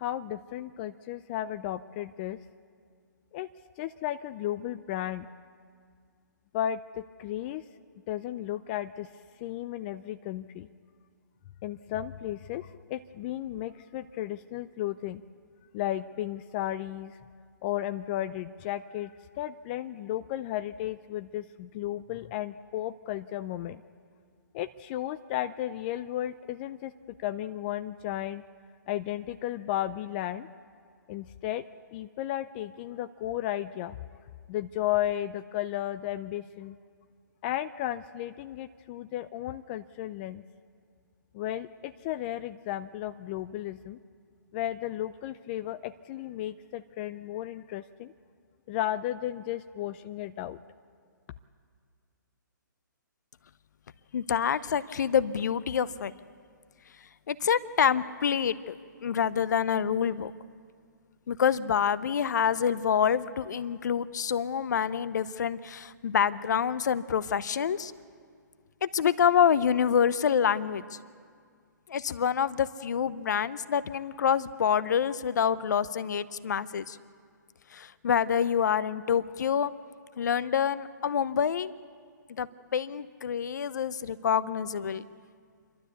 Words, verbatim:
how different cultures have adopted this. It's just like a global brand, but the craze doesn't look at the same in every country. In some places, it's being mixed with traditional clothing like pink saris or embroidered jackets that blend local heritage with this global and pop culture moment. It shows that the real world isn't just becoming one giant identical Barbie land. Instead, people are taking the core idea, the joy, the color, the ambition, and translating it through their own cultural lens. Well, it's a rare example of globalism where the local flavor actually makes the trend more interesting rather than just washing it out. That's actually the beauty of it. It's a template rather than a rule book. Because Barbie has evolved to include so many different backgrounds and professions, it's become a universal language. It's one of the few brands that can cross borders without losing its message. Whether you are in Tokyo, London, or Mumbai, the pink craze is recognizable.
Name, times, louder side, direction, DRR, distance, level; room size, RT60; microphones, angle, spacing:
voice 1, 0.0-2.4 3.3-3.5 3.8-5.3 6.5-7.6 8.1-9.1 9.4-10.7 11.6-15.2 15.7-17.2 17.6-23.8 24.5-26.9 27.2-28.4 28.9-30.5 31.1-31.7 31.9-34.0 34.5-36.8 37.4-40.4 41.3-44.0 44.5-48.1 48.7-50.6, left 13 dB, 30° left, 10 dB, 0.5 m, -34 dB
voice 2, 54.1-56.1 57.3-58.8 59.0-60.3 61.3-67.9 68.8-71.0 71.9-77.0 77.7-79.7 80.2-81.7 82.3-85.0, left 8 dB, 60° left, 15 dB, 0.8 m, -27 dB
29.0 x 12.5 x 8.2 m, 2.1 s
figure-of-eight pair, 135°, 11 cm